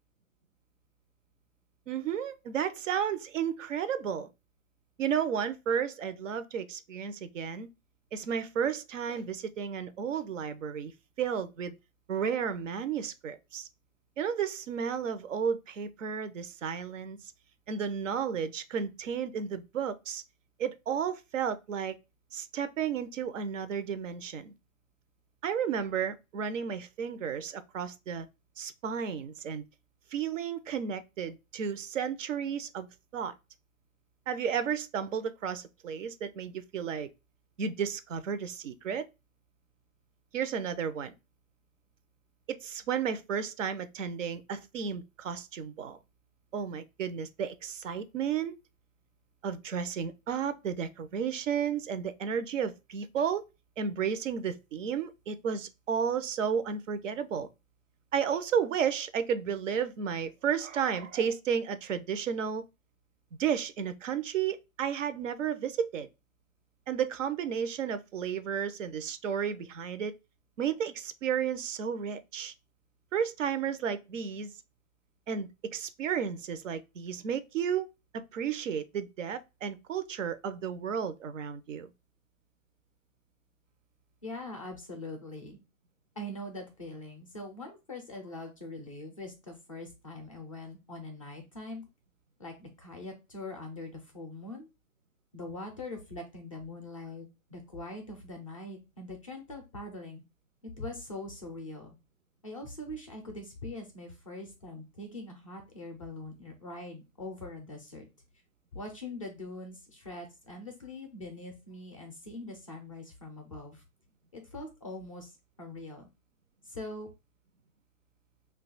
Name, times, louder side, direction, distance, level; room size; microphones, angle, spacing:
voice 1, 1.9-4.3 5.0-7.7 8.1-10.9 11.2-11.7 12.1-13.7 14.2-17.2 17.7-20.2 20.6-22.0 22.3-24.5 25.4-28.3 28.6-29.6 30.1-32.9 33.1-33.3 34.3-37.1 37.6-39.1 40.3-41.1 42.5-46.0 46.5-48.5 49.4-53.4 53.8-57.5 58.1-62.6 63.4-66.1 66.9-70.1 70.6-72.5 73.1-74.5 75.3-77.9 78.1-81.9, right 7 dB, 65° right, 0.5 m, -33 dB
voice 2, 84.2-85.6 86.2-91.8 92.4-94.7 95.3-100.2 100.8-101.9 102.4-108.1 108.7-113.8 114.3-116.1 116.6-117.1, left 2 dB, 25° left, 0.3 m, -42 dB
2.7 x 2.3 x 3.8 m
hypercardioid pair, 130°, 41 cm